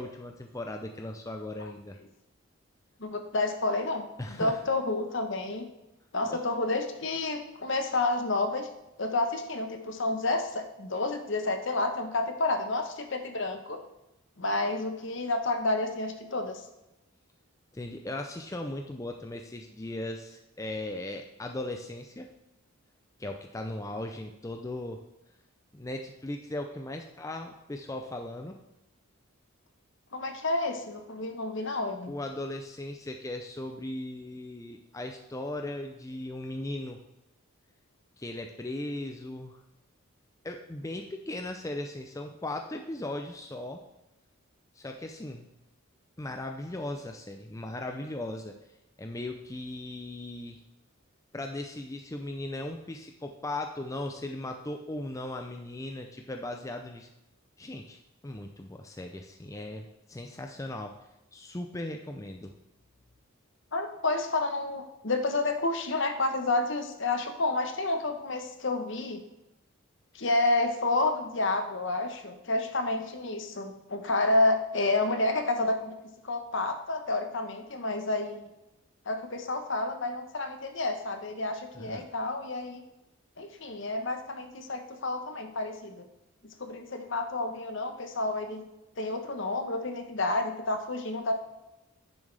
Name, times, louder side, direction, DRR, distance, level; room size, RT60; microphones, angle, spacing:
voice 1, 0.0-2.0 4.2-4.6 6.3-6.4 17.7-22.3 23.2-25.0 25.7-28.6 32.1-37.0 38.2-39.6 40.4-43.8 44.7-45.5 46.2-48.5 49.0-50.6 51.3-57.1 57.6-61.0 61.3-62.5 81.7-82.0, left 1 dB, 15° left, 4 dB, 0.4 m, -38 dB
voice 2, 3.0-5.7 6.1-8.7 9.0-13.8 14.4-16.6 30.1-32.1 63.7-69.2 70.1-75.9 76.2-78.4 79.1-82.8 83.4-86.0 86.6-88.6 89.0-91.3, left 2 dB, 60° left, 6 dB, 1.0 m, -30 dB
10.0 x 7.2 x 3.4 m, 0.94 s
head